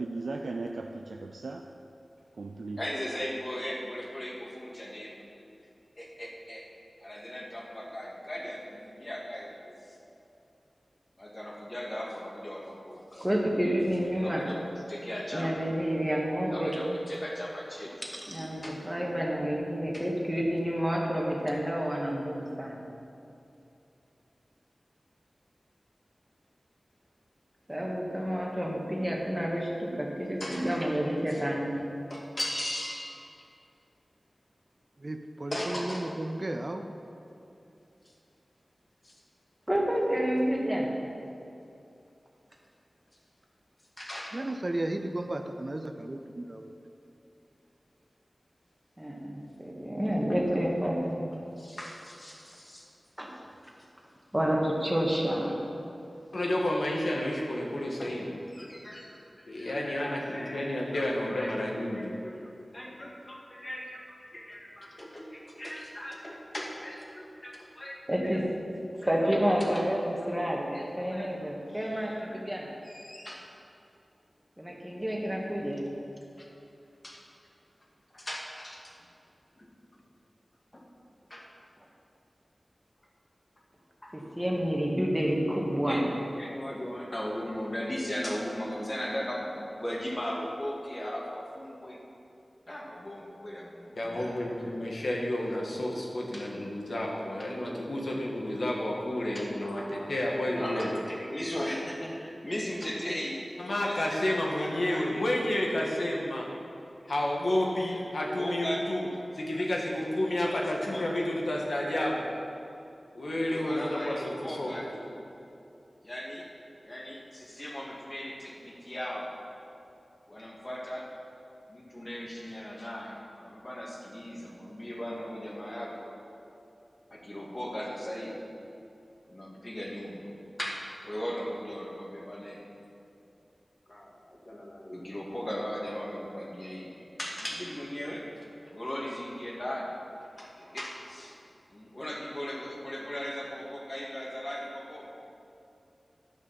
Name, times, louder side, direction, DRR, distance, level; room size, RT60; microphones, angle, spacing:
voice 1, 0.0-1.7 2.4-2.8, right 3 dB, 90° right, 2 dB, 0.5 m, -37 dB
voice 2, 2.8-5.2 6.0-6.7 7.0-10.0 11.2-13.3 14.1-15.5 16.4-17.9 18.6-18.7 19.9-20.0 30.4-30.8 31.3-31.4 32.1-33.3 35.5-36.0 39.0-39.1 44.0-44.4 51.6-52.9 58.0-58.1 58.5-60.6 60.9-67.9 68.2-68.4 69.0-69.8 70.2-71.3 71.6-72.4 72.8-73.4 76.4-76.5 77.0-77.2 78.1-78.8 79.6-79.7 80.7-80.8 81.3-81.4 84.0-84.1 85.8-92.0 92.7-95.0 96.3-96.7 99.3-100.1 100.6-103.4 103.8-105.5 108.0-109.2 109.6-109.7 110.4-111.1 113.2-115.3 116.0-116.5 116.9-119.4 120.3-121.1 121.7-126.1 127.1-128.4 129.3-130.3 130.6-130.8 131.0-132.6 133.9-138.3 138.7-139.9 140.4-141.4 141.7-145.1, equal, 35° left, -3 dB, 2.2 m, -38 dB
voice 3, 13.2-14.4 15.3-16.8 18.0-22.8 27.7-31.8 39.7-41.0 49.0-51.4 53.2-53.3 54.3-55.6 68.1-68.5 69.1-70.0 70.3-70.7 71.0-72.7 74.6-75.8 84.4-86.1, equal, 10° right, -2 dB, 1.9 m, -29 dB
voice 4, 35.0-36.9 44.3-46.7, right 1 dB, 40° right, 6 dB, 0.6 m, -34 dB
voice 5, 56.3-58.3 59.5-62.1 93.9-100.9 103.6-106.5 107.1-109.1 109.4-112.3 113.1-114.7, left 1 dB, 75° left, -2 dB, 1.7 m, -30 dB
12.0 x 6.4 x 5.9 m, 2.7 s
wide cardioid pair, 60°, 0 cm